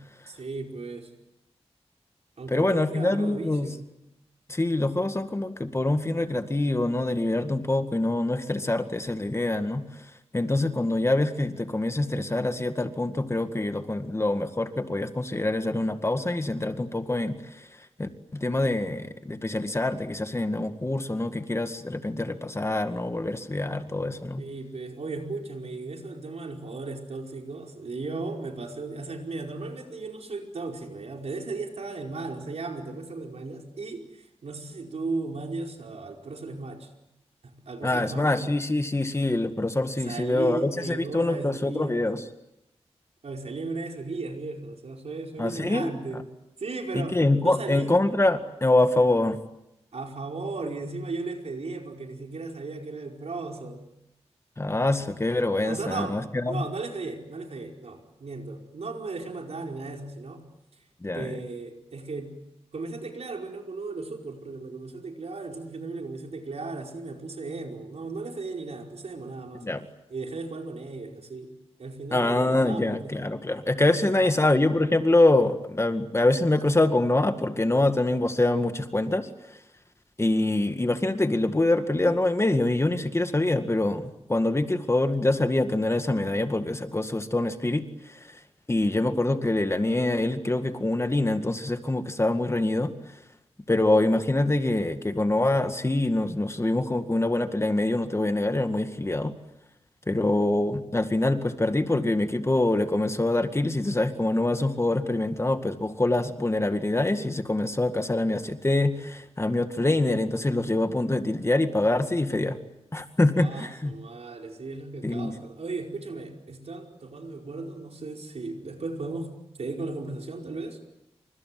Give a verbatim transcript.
Sí, pues, aunque Pero bueno, al creo que a los final vicios. los, sí, los juegos son como que por un fin recreativo, ¿no? De liberarte un poco y no, no estresarte, esa es la idea, ¿no? Entonces cuando ya ves que te comienza a estresar así a tal punto, creo que lo, con- lo mejor que podías considerar es darle una pausa y centrarte un poco en el tema de, de especializarte, quizás en algún curso, ¿no? Que quieras de repente repasar, ¿no? Volver a estudiar, todo eso, ¿no? Sí, pues, oye, escúchame, y eso del tema de los jugadores tóxicos, yo me pasé, o sea, mira, normalmente yo no soy tóxico, ¿ya? Pero ese día estaba de mal, o sea, ya me tocó estar de malas, y no sé si tú manches al profesor Smash, al profesor Ah, Smash. Smash, sí, sí, sí, sí, el profesor sí, sí veo. A Salí veces he en visto cosa unos de tras otros seguir, videos. oye, salí en una de esas guías, viejo, o sea, soy, soy ¿Ah, sí? Ah, elegante. Sí, ¿y qué? pero ¿En, no co- en salí contra o a favor? a favor, y encima yo le pedí porque ni siquiera sabía que era el profesor. Ah, su- qué O sea, vergüenza, ¿no? Es que, no, no, no le fallé, no le fallé, no, miento. No me dejé matar ni nada de eso, sino ya, ya. que es que comencé a teclear, pues no con uno de los supports, porque me comenzó a teclear, entonces yo también le comencé a teclear, así me puse emo. No, no le fallé ni nada, puse emo nada más. Ya. Y dejé de jugar con ellos, así. Y al final me Ah, eliminaban, ya, pues. claro, claro. Es que a veces nadie sabe. Yo, por ejemplo, a, a veces me he cruzado con Noah porque Noah también postea muchas cuentas. Y imagínate que le pude dar pelea a Noah en medio y yo ni siquiera sabía, pero cuando vi que el jugador ya sabía que no era esa medalla porque sacó su Stone Spirit y yo me acuerdo que le laneé a él creo que con una lina, entonces es como que estaba muy reñido. Pero imagínate que, que con Noah sí nos, nos tuvimos como que una buena pelea en medio, no te voy a negar, era muy agiliado. Pero al final pues perdí porque mi equipo le comenzó a dar kills y tú sabes, como no es un jugador experimentado, pues buscó las vulnerabilidades y se comenzó a cazar a mi H T, a mi offlaner, entonces los llevó a punto de tiltear y pagarse y fedear. Ah, su madre, sí, es lo que Sí, causan. Oye, escúchame, está tocando mi puerta, no sé si después podemos seguir con la conversación, tal vez.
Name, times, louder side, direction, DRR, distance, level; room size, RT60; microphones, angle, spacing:
voice 1, 0.3-1.1 2.4-3.9 24.4-36.9 37.4-38.3 40.0-42.0 43.2-46.2 46.6-48.0 49.9-53.9 55.6-60.5 61.1-62.4 62.7-69.7 70.1-71.5 71.8-73.3 73.9-74.3 113.4-120.8, right 3 dB, 70° right, 2 dB, 5.0 m, -36 dB
voice 2, 2.5-3.7 4.5-10.1 10.3-17.7 18.0-24.4 37.8-42.2 45.4-46.2 46.9-49.4 54.6-56.6 61.0-61.4 69.5-69.8 72.1-79.6 80.2-88.4 88.7-92.9 93.7-99.3 100.1-112.6 112.9-113.9 115.0-115.4, left 2 dB, 25° left, 8 dB, 2.0 m, -25 dB
29.0 x 26.0 x 7.8 m, 0.86 s
wide cardioid pair, 90°, 11 cm